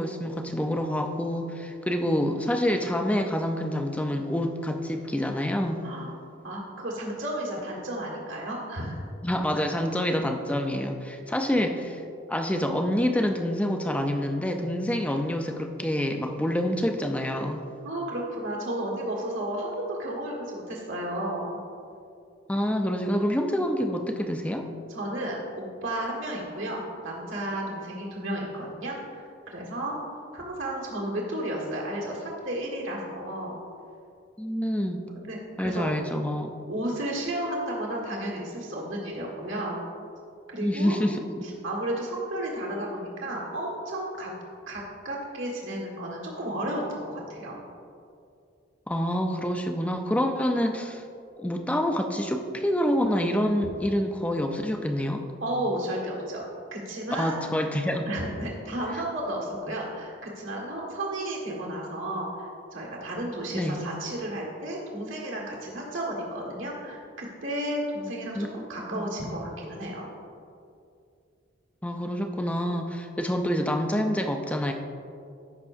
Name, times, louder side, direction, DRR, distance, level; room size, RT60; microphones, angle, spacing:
voice 1, 0.0-5.8 9.2-12.0 12.3-17.7 22.5-24.7 34.4-35.1 35.6-36.5 40.6-41.5 48.9-51.0 51.4-55.3 57.2-58.1 63.5-63.9 68.3-68.6 68.9-69.1 71.8-74.7, equal, 5° left, 5 dB, 0.4 m, -27 dB
voice 2, 6.4-9.0 17.8-21.6 24.9-30.0 30.3-33.6 35.1-35.9 36.7-39.8 40.5-41.0 41.4-44.3 44.7-47.6 55.4-57.4 58.1-70.1, right 1 dB, 70° right, -2 dB, 1.7 m, -33 dB
14.0 x 5.9 x 2.6 m, 2.5 s
head